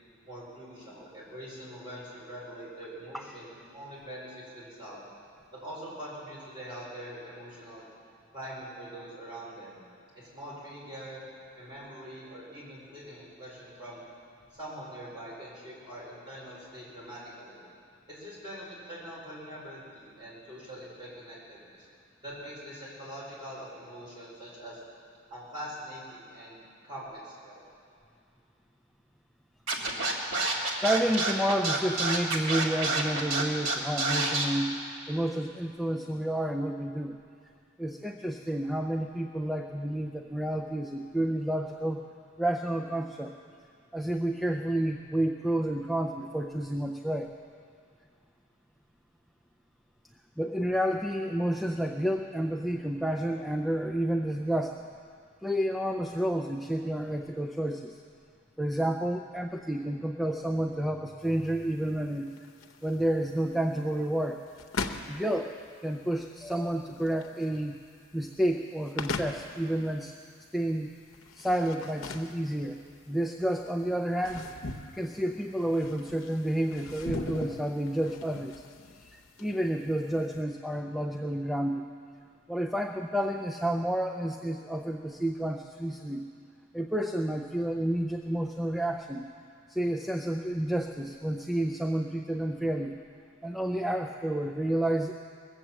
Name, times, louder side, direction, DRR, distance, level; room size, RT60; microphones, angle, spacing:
voice 1, 0.2-5.0 5.5-7.9 8.3-9.8 10.1-11.2 11.5-14.0 14.5-17.6 18.1-21.9 22.2-24.8 25.3-27.7, equal, 20° right, -7 dB, 5.1 m, -43 dB
Scratching (performance technique), 29.7-34.4, right 2 dB, 70° right, 2.0 m, -28 dB
voice 2, 30.8-37.2 37.8-42.0 42.4-43.3 43.9-47.3 50.4-54.8 55.4-58.0 58.6-62.3 62.8-64.4 65.1-67.8 68.1-70.1 70.5-70.9 71.4-72.8 73.1-74.5 74.9-78.6 79.0-81.9 82.5-86.3 86.7-89.3 89.7-93.0 93.4-95.2, right 1 dB, ahead, 3 dB, 0.4 m, -30 dB
sound 1, 61.2-80.4, left 3 dB, 75° left, 0.8 m, -41 dB
20.0 x 8.1 x 7.5 m, 2.3 s
head